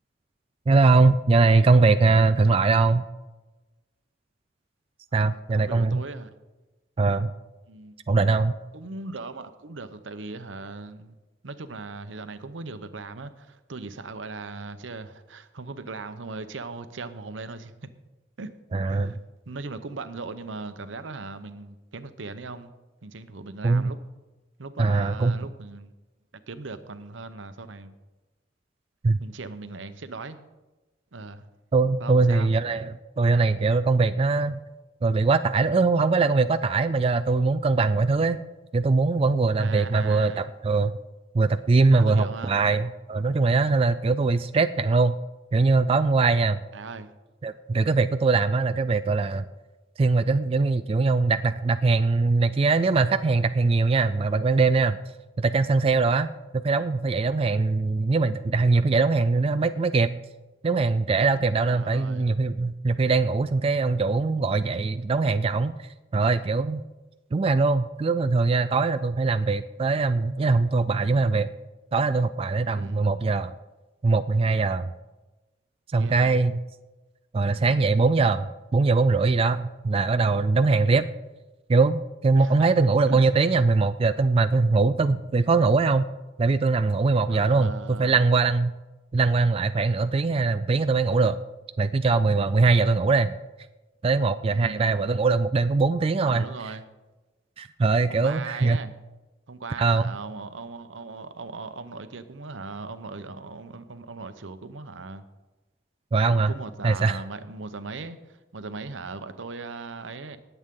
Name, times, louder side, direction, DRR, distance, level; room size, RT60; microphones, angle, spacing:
voice 1, 0.7-3.0 5.1-6.0 7.0-7.3 8.1-8.5 18.7-19.1 23.6-23.9 24.8-25.4 29.0-29.2 31.7-34.6 35.0-38.4 38.7-40.9 41.3-45.2 45.5-46.6 47.4-49.5 50.0-55.0 55.4-56.3 56.5-60.2 60.6-65.8 66.1-66.8 67.3-71.5 71.9-73.5 74.0-74.9 75.9-76.6 77.3-81.1 81.7-86.0 86.4-88.7 89.1-91.4 91.8-93.3 94.0-96.4 97.6-98.8 99.8-100.1 106.1-106.5 106.8-107.2, right 3 dB, 30° right, 11 dB, 0.3 m, -22 dB
voice 2, 5.1-6.3 7.7-7.9 8.7-11.2 11.4-17.9 18.4-18.5 18.9-22.7 23.0-24.0 24.6-25.9 26.5-28.0 29.2-30.4 31.1-31.5 32.0-32.5 39.6-40.5 41.9-42.5 46.7-47.1 61.6-62.3 72.8-73.1 75.9-76.4 82.4-82.7 83.1-83.2 87.3-88.2 94.5-95.0 96.3-96.8 98.1-98.9 99.5-105.2 106.5-110.4, right 3 dB, 85° right, 11 dB, 0.8 m, -39 dB
19.0 x 8.1 x 3.7 m, 1.1 s
head